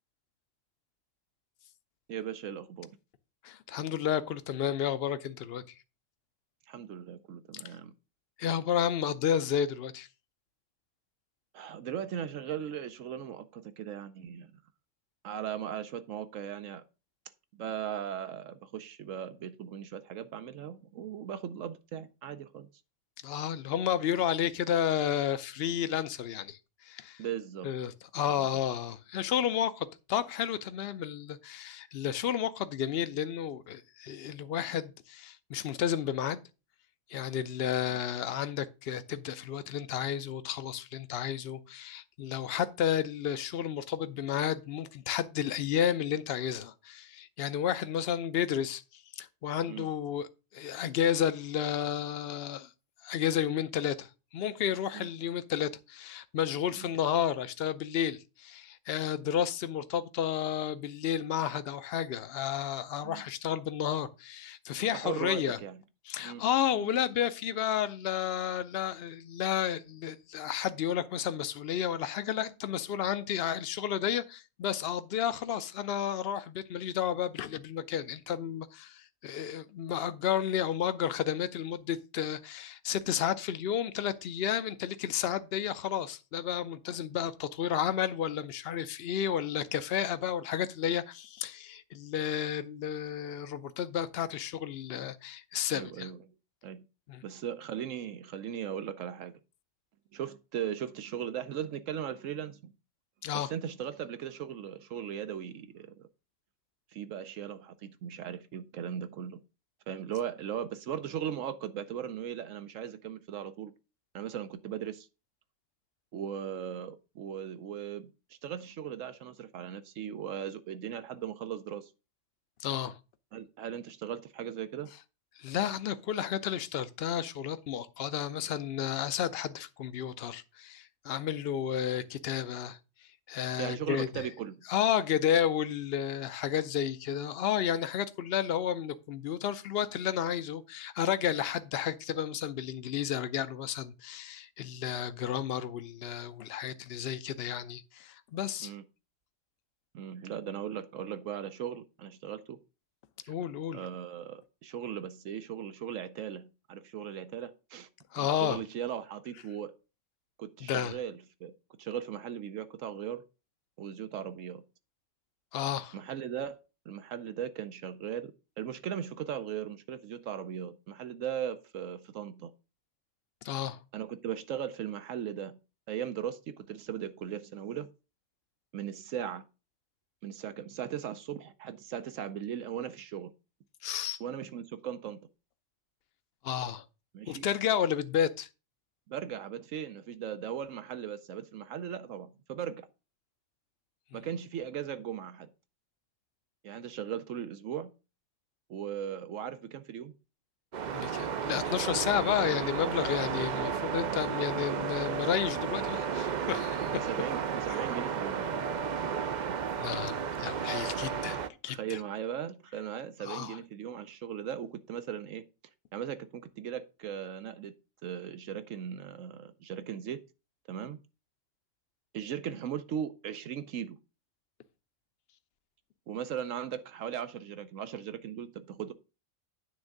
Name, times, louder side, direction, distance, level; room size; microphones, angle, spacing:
voice 1, 2.1-2.9 6.7-7.9 11.5-14.6 15.2-16.8 17.5-22.7 27.2-27.7 28.3-28.6 37.9-38.0 49.7-49.9 54.9-55.1 56.7-56.9 63.0-63.2 64.8-65.8 66.2-66.4 66.8-66.9 95.7-96.2 96.6-96.8 97.2-99.3 100.1-102.7 103.3-106.1 106.9-109.4 109.9-113.7 114.1-115.1 116.1-121.9 123.3-124.9 133.6-134.6 148.6-148.8 149.9-152.6 153.7-157.9 158.2-159.7 160.4-161.5 161.8-163.2 163.8-164.6 165.9-166.6 166.9-172.5 173.9-175.6 175.9-177.9 178.7-179.5 180.2-183.3 184.2-185.2 187.1-187.5 189.1-192.9 194.1-195.5 196.6-197.9 198.7-200.1 204.7-205.2 207.0-208.4 211.6-215.4 215.9-217.7 218.0-220.2 220.7-221.0 222.1-224.0 226.1-228.9, right 9 dB, 80° right, 1.0 m, -38 dB
voice 2, 3.4-5.6 7.5-7.6 8.4-10.1 23.2-27.2 27.6-36.4 37.1-48.8 49.1-50.3 50.5-52.7 53.0-65.6 66.1-96.1 97.1-97.2 103.2-103.5 122.6-123.0 125.4-132.8 133.3-134.2 134.7-148.7 153.3-153.8 158.1-158.6 160.6-161.0 165.5-166.0 173.4-173.8 183.8-184.2 186.4-186.8 187.3-188.5 200.9-207.0 209.8-211.4 211.6-212.0 213.3-213.6, left 9 dB, 60° left, 0.8 m, -31 dB
sound 1, 200.7-211.5, right 7 dB, 55° right, 0.5 m, -33 dB
9.7 x 3.5 x 6.4 m
omnidirectional pair, 1.3 m